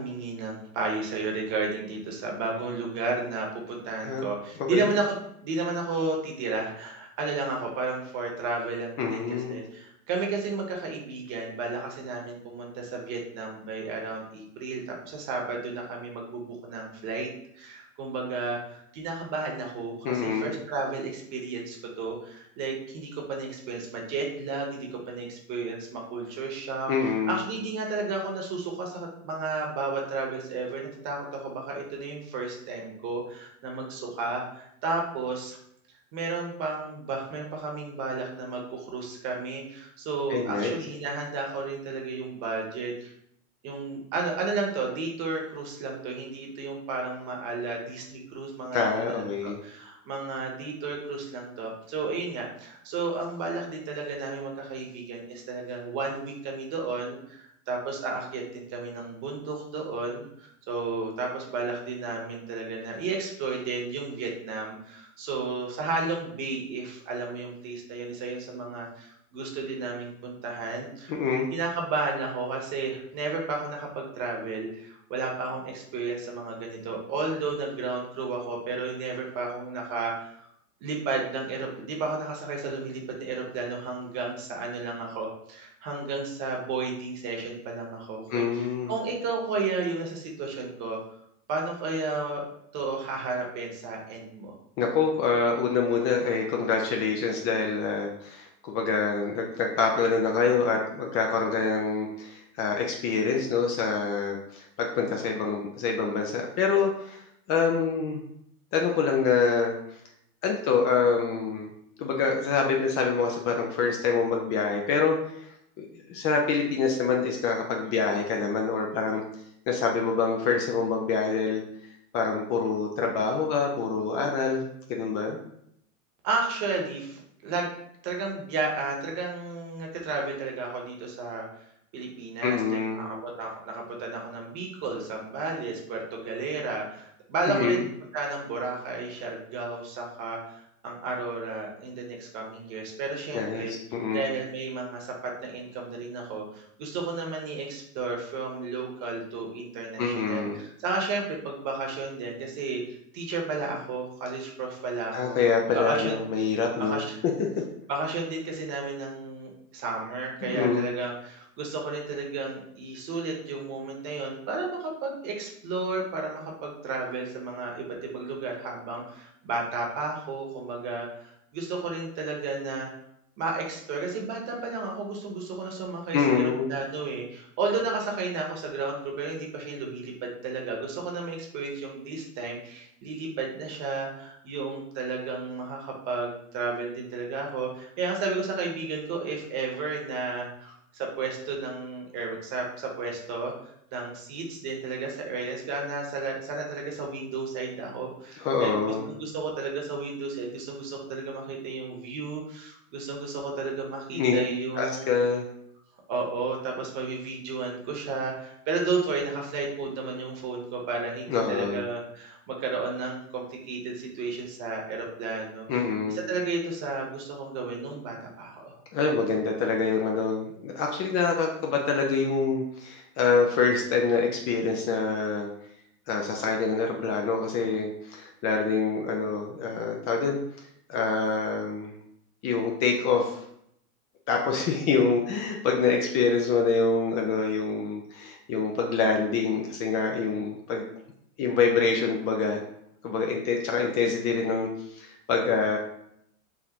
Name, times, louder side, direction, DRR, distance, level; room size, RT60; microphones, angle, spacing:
voice 1, 0.0-17.3 17.5-35.6 36.1-43.1 43.6-71.2 71.5-80.4 80.8-91.0 91.5-92.4 92.7-94.5 126.2-127.7 128.0-131.5 131.9-137.9 138.1-143.7 144.1-152.8 153.1-155.4 155.7-156.2 156.8-157.2 157.9-172.9 173.4-205.1 206.1-218.7, right 3 dB, 40° right, 0 dB, 1.1 m, -33 dB
voice 2, 9.0-9.6 20.0-20.5 26.9-27.4 40.3-40.8 48.7-49.6 71.1-71.5 88.3-88.9 94.8-107.2 107.5-108.2 108.7-109.8 110.4-111.7 112.0-115.1 115.8-119.2 119.7-121.6 122.1-125.4 132.4-133.1 137.5-137.8 143.3-144.2 150.0-150.6 155.1-157.0 160.4-160.9 176.1-176.7 198.4-199.1 204.1-204.4 204.8-205.4 211.3-211.8 215.7-216.2 218.9-225.5 226.1-230.4 230.9-231.9 232.4-233.4 234.3-240.9 241.4-242.6 243.0-244.7 245.0-245.8, left 5 dB, 35° left, 2 dB, 0.5 m, -26 dB
3.8 x 2.7 x 2.9 m, 0.71 s
figure-of-eight pair, 95°, 45 cm